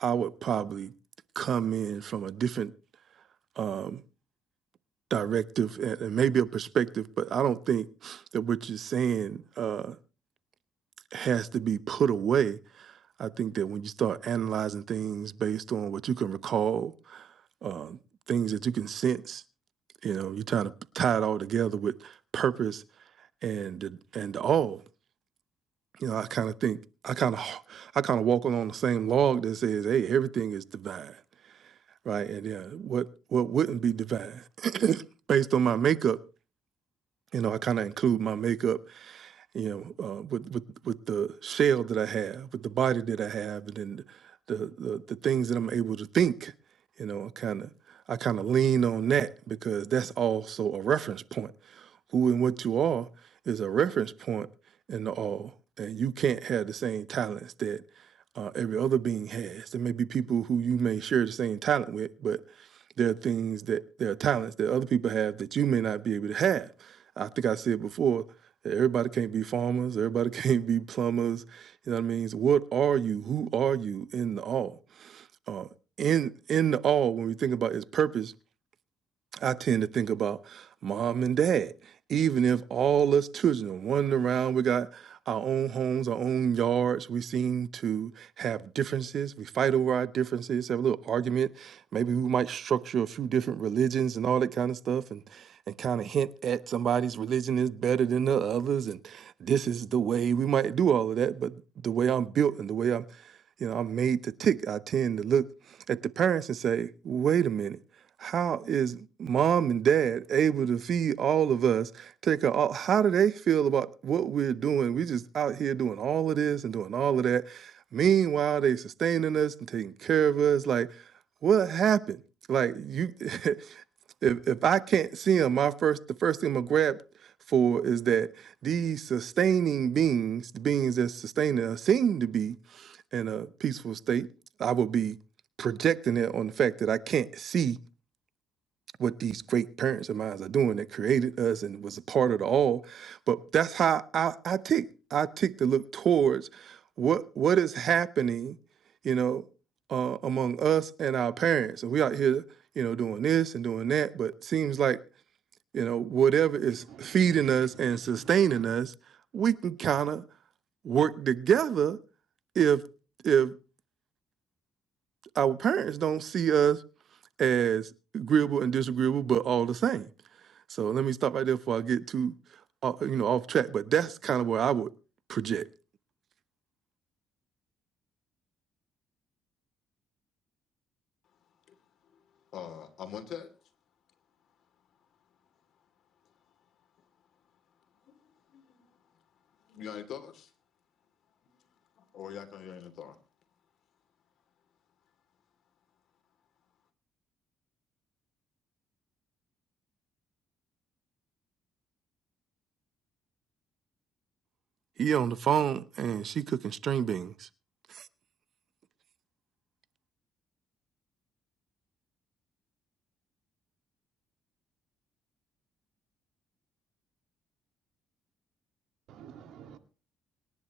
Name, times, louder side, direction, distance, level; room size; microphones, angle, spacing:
voice 1, 0.0-0.9 1.4-2.7 3.6-4.0 5.1-10.0 11.1-12.9 13.2-17.3 17.6-18.0 18.3-19.4 20.0-22.8 23.4-24.8 26.0-31.2 32.0-35.0 35.3-36.2 37.3-44.2 44.5-46.5 47.0-47.7 48.1-51.9 52.1-53.1 53.5-54.5 54.9-55.5 55.8-57.8 58.4-62.4 63.0-68.3 68.6-75.7 76.0-78.3 79.3-81.7 82.1-103.1 103.6-105.5 105.9-107.8 108.2-121.0 121.4-122.2 122.5-123.8 124.2-127.0 127.5-134.3 134.6-135.2 135.6-137.8 139.0-148.6 149.0-149.5 149.9-152.5 152.8-155.0 155.7-158.9 159.3-160.2 160.8-162.0 162.5-162.8 163.2-163.6 165.3-166.8 167.4-167.9 168.1-170.1 170.7-172.3 172.8-174.9 175.3-175.7 205.0-207.5 207.9-208.0, right 8 dB, 60° right, 0.8 m, -27 dB
voice 2, 156.9-158.6 219.1-219.8, right 8 dB, 75° right, 2.0 m, -49 dB
voice 3, 181.7-183.7 186.2-186.7 187.0-187.1 188.0-190.5 191.9-193.2, left 8 dB, 65° left, 3.0 m, -45 dB
25.0 x 10.5 x 3.1 m
cardioid pair, 90°, 0 cm